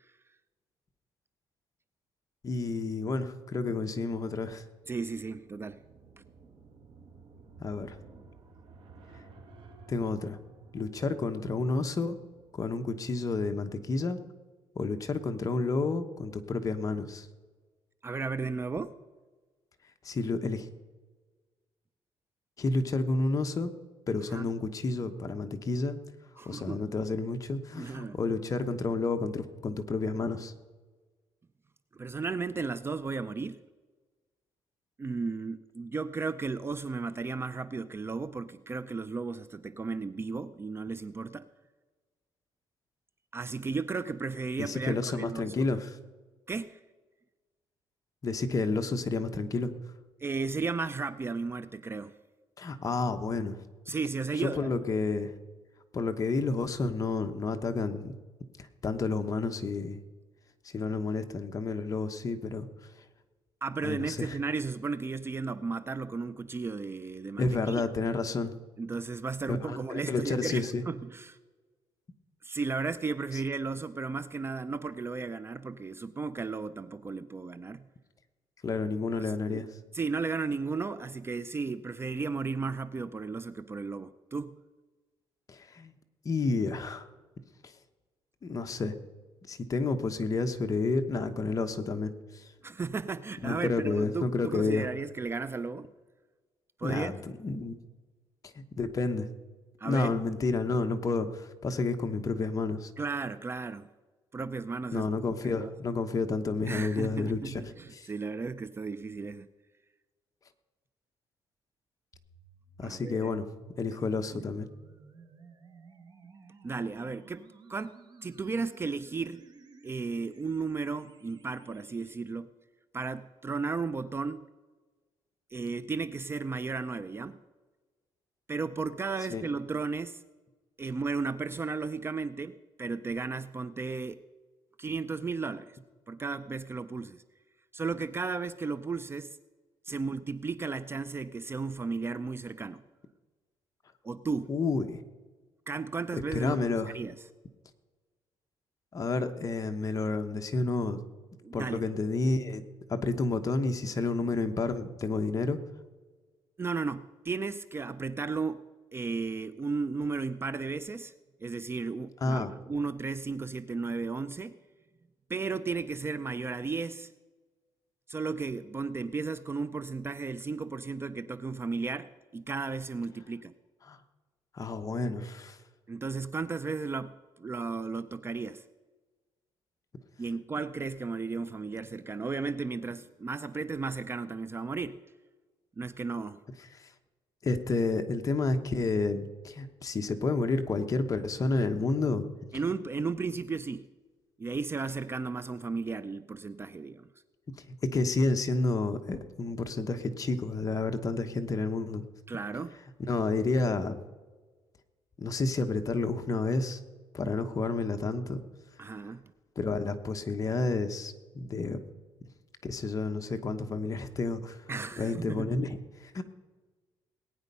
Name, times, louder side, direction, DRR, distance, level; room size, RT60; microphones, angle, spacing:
voice 1, 2.4-4.6 7.6-8.0 9.9-10.4 10.7-12.2 12.5-14.2 14.7-17.3 20.0-20.7 22.6-23.7 24.1-26.0 26.4-30.5 44.6-46.0 48.2-49.7 52.6-53.6 54.4-55.3 55.9-58.1 58.6-60.0 60.7-62.7 63.8-64.4 67.4-68.5 69.5-70.8 73.3-73.4 78.6-79.7 85.5-85.9 86.2-87.1 88.4-88.9 89.5-92.5 93.4-94.9 96.8-97.8 98.4-99.3 99.8-102.9 104.9-107.6 107.9-108.1 112.8-113.5 113.8-114.7 129.3-129.4 144.5-145.0 146.3-146.9 148.9-151.0 151.5-152.6 152.9-155.6 162.2-162.5 173.9-174.0 174.5-175.6 186.8-186.9 187.4-192.3 197.9-202.0 203.0-204.0 205.2-206.8 207.1-208.4 209.6-211.8 212.6-214.6 215.0-216.2, left 3 dB, 35° left, 8 dB, 1.1 m, -30 dB
sound 1, 4.8-13.6, right 4 dB, 60° right, 2.3 m, -55 dB
voice 2, 4.9-5.8 18.0-18.9 24.3-24.5 26.4-26.8 27.7-28.2 31.9-33.6 35.0-41.5 43.3-45.7 46.5-46.8 50.2-52.1 53.9-54.7 63.6-67.9 68.8-71.4 72.4-77.8 79.1-79.7 79.9-84.6 92.6-95.9 96.8-97.1 99.8-100.1 103.0-103.9 104.3-105.1 105.6-105.7 106.7-109.5 112.8-113.3 116.6-119.4 119.8-122.5 122.9-124.5 125.5-127.4 128.5-130.2 130.8-134.2 134.8-135.8 136.1-137.2 137.7-139.4 139.9-142.8 144.0-144.5 145.7-147.2 151.4-151.8 156.6-158.6 158.9-161.1 161.4-164.6 165.3-167.1 168.1-173.5 175.9-178.6 180.2-185.0 185.8-186.4 192.5-193.8 194.4-197.1 202.3-202.8 208.8-209.2 214.7-215.5, right 4 dB, 25° right, 14 dB, 0.5 m, -34 dB
sound 2, 112.1-122.1, right 4 dB, 45° right, 1.6 m, -55 dB
19.5 x 9.4 x 5.5 m, 1.3 s
cardioid pair, 120°, 10 cm